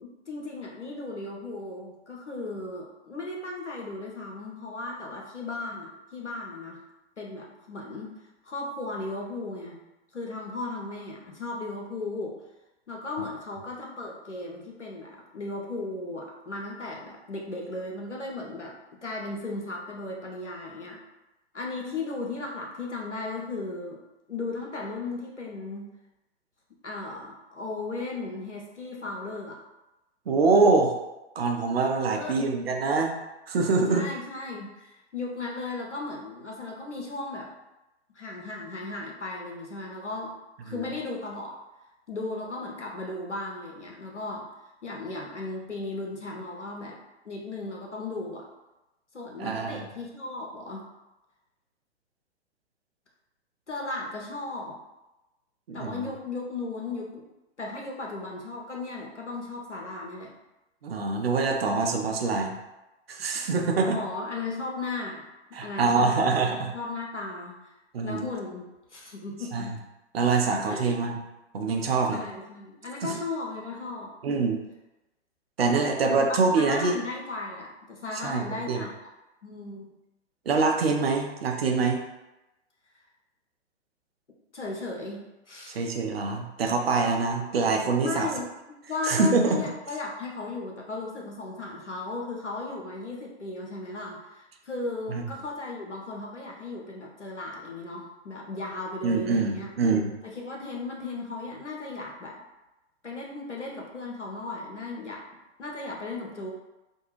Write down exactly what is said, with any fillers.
จริงๆอ่ะนี่ดูลิเวอร์พูลก็คือไม่ได้ตั้งใจดูด้วยซ้ำเพราะว่าแต่ว่าที่บ้านอ่ะที่บ้านอะนะเป็นแบบเหมือนครอบครัวลิเวอร์พูลไงคือทั้งพ่อทั้งแม่อะชอบลิเวอร์พูลแล้วก็เหมือนเขาก็จะเปิดเกมที่เป็นแบบลิเวอร์พูลอ่ะมาตั้งแต่แบบเด็กๆเลยมันก็เลยเหมือนแบบกลายเป็นซึมซับไปโดยปริยายอย่างเงี้ยอันนี้ที่ดูที่หลักๆที่จำได้ก็คือดูตั้งแต่รุ่นที่เป็นเอ่อโอเว่นเฮสกี้ฟาวเลอร์อ่ะ โอ้ก่อนผมมาหลายปีเหมือนกันนะ ใช่ใช่ยุคนั้นเลยแล้วก็เหมือนแล้วเสร็จแล้วก็มีช่วงแบบห่างห่างหายหายไปอะไรอย่างงี้ใช่ไหมแล้วก็อืคือไม่ได้ดูมตลอดดูแล้วก็เหมือนกลับมาดูบ้างอะไรอย่างเงี้ยแล้วก็อย่างอย่างอันปีนี้ลุ้นแชมป์เราก็แบบนิดนึงเราก็ต้องดูอ่ะส่วนอ่นักเตะาที่ชอบเหรอเจอหลาดก็ชอบแต่อ๋อว่ายุคยุคนู้นยุคแต่ถ้ายุคปัจจุบันชอบก็เนี่ยแหละก็ต้องชอบซาร่าเนี่ยแหละอ๋อนึกว่าจะตอบว่าสปอตไลน์ อ๋ออันนั้นชอบหน้าอันนั้อ๋นชอบชอบชออบหน้าตาอืมและหุ่น ใช่แล้วรอยสักเขาเท่มากผมยังชอบเลใช่ยใช่อันนั้นก็ชอบเลยก็ชอบอืมแต่นั่นแหละแต่ว่าโชคแต่ว่าซาดีนะที่ร่ามันได้ใจอ่ะแต่ซาร่าใช่มันได้ใจจริงอ่ะอืมแล้วรักเทนไหมรักเทนไหมเฉยเฉยเฉยๆเหรอแต่เขาไปแล้วนะหลายคนที่ไม่สับสน ก็ก็ก็อยากก็อยากให้เขาอยู่แต่ก็รู้สึกสงสารเขาคือเขาอยู่มายี่สิบปีแล้วใช่ไหมล่ะคืออืมก็เข้าใจอยู่บางคนเขาก็อยากให้อยู่เป็นแบบเจอหลาดอย่างนี้เนาะแบบยาวไปเลยอะไรอืมอืมอย่างเงี้ยอืมแต่คิดว่าเทนมันเทนเขาอยากน่าจะอยากแบบไปเล่นไปเล่นกับเพื่อนเขามากกว่าน่าอยากน่าจะอยากไปเล่นกับจุ๊บ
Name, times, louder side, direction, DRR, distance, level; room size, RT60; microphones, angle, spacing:
voice 1, 0.0-6.8 7.2-8.1 8.4-9.8 10.1-12.4 12.9-18.7 19.0-21.0 21.5-24.0 24.3-25.9 26.8-29.6 32.1-32.4 33.9-37.5 38.1-40.3 40.6-41.5 42.1-44.4 44.8-47.0 47.2-48.4 49.1-50.8 53.7-54.8 55.7-57.2 57.6-60.3 63.2-63.3 63.9-65.2 65.6-66.5 66.7-67.6 68.0-68.6 68.9-69.6 70.7-70.9 72.1-74.1 76.1-78.9 79.4-79.9 84.5-85.8 88.0-88.5 88.9-99.7 100.4-102.4 103.0-105.2 105.6-106.5, left 3 dB, 90° left, -2 dB, 0.8 m, -36 dB
voice 2, 30.3-30.9 31.4-33.1 33.5-34.1 49.4-49.8 55.7-56.1 60.8-62.6 63.1-64.0 65.5-66.7 67.9-68.2 69.5-69.8 70.1-71.2 71.5-72.2 73.0-73.1 74.2-74.6 75.6-77.0 78.2-78.9 80.5-82.0 85.7-88.3 89.0-89.6 95.1-95.2 99.0-100.1, right 4 dB, 60° right, 2 dB, 0.5 m, -25 dB
2.6 x 2.3 x 2.9 m, 1.0 s
figure-of-eight pair, 115°, 34 cm